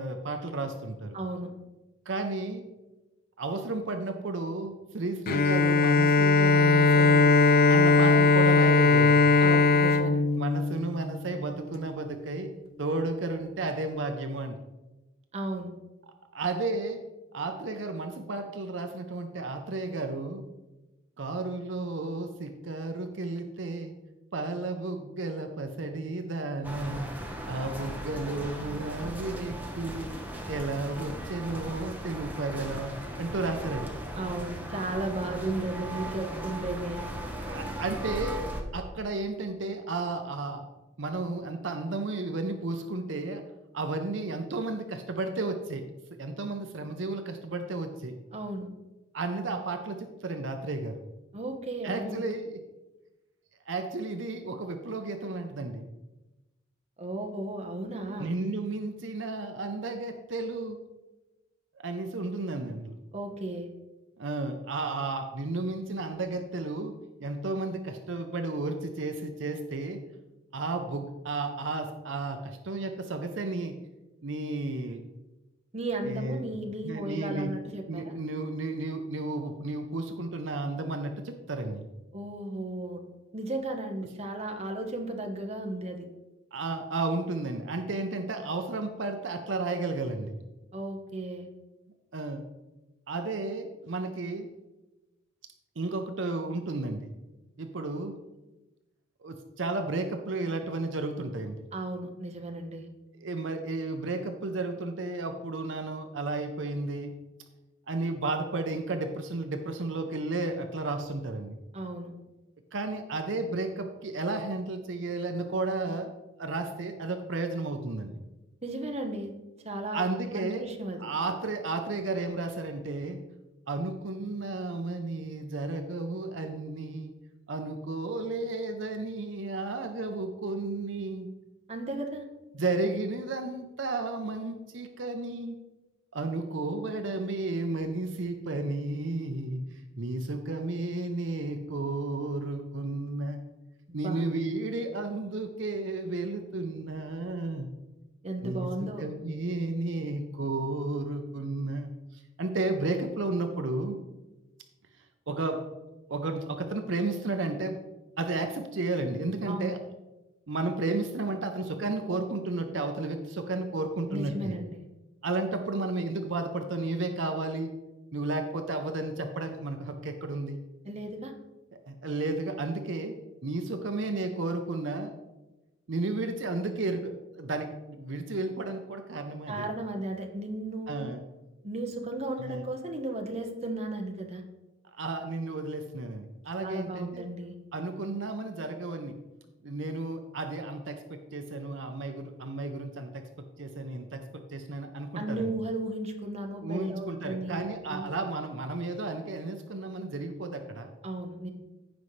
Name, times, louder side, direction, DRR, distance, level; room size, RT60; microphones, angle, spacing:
voice 1, 0.0-1.2 2.1-2.6 3.4-7.4 7.7-9.3 10.3-12.5 12.8-14.6 16.3-17.0 17.3-20.4 21.2-23.9 24.3-27.1 27.5-30.1 30.5-33.9 37.4-38.4 38.7-40.7 41.0-43.4 43.7-45.8 46.2-48.2 49.1-51.0 51.8-52.6 53.7-55.9 58.2-60.8 61.8-63.0 64.2-66.9 67.2-70.0 70.5-73.8 74.2-75.0 76.0-76.6 76.8-77.5 77.9-81.8 86.5-90.4 92.1-92.4 93.1-94.5 95.8-97.1 97.6-98.1 99.2-101.7 103.2-107.1 107.9-111.6 112.7-116.1 116.4-118.2 119.9-120.7 121.0-123.2 123.7-127.1 127.5-131.3 132.5-135.6 136.1-143.4 143.9-147.7 148.4-148.7 149.0-154.0 155.3-155.6 156.1-157.8 158.2-159.8 160.5-164.5 165.2-167.7 168.1-170.6 171.7-173.2 173.4-175.1 175.9-179.7 180.9-181.2 182.4-182.6 184.9-187.2 187.7-189.2 189.6-195.5 196.6-200.9, right 2 dB, 70° right, 6 dB, 0.7 m, -33 dB
voice 2, 1.1-1.5 9.4-10.3 15.3-15.7 34.2-37.0 48.3-48.7 51.3-52.2 57.0-58.3 63.1-63.7 75.7-78.1 82.1-83.0 83.3-86.1 90.7-91.5 101.7-102.9 111.7-112.1 118.6-119.3 119.6-121.0 131.7-132.2 143.9-144.2 148.2-149.1 159.5-159.7 164.1-164.8 170.8-171.3 179.5-181.1 181.6-184.4 186.6-187.6 195.1-198.0 201.0-201.5, right 2 dB, 35° right, 3 dB, 1.1 m, -35 dB
Bowed string instrument, 5.3-11.3, left 3 dB, 50° left, 0.4 m, -20 dB
sound 1, 26.6-38.6, right 1 dB, 10° right, 1.0 m, -37 dB
15.5 x 5.3 x 3.2 m, 1.1 s
head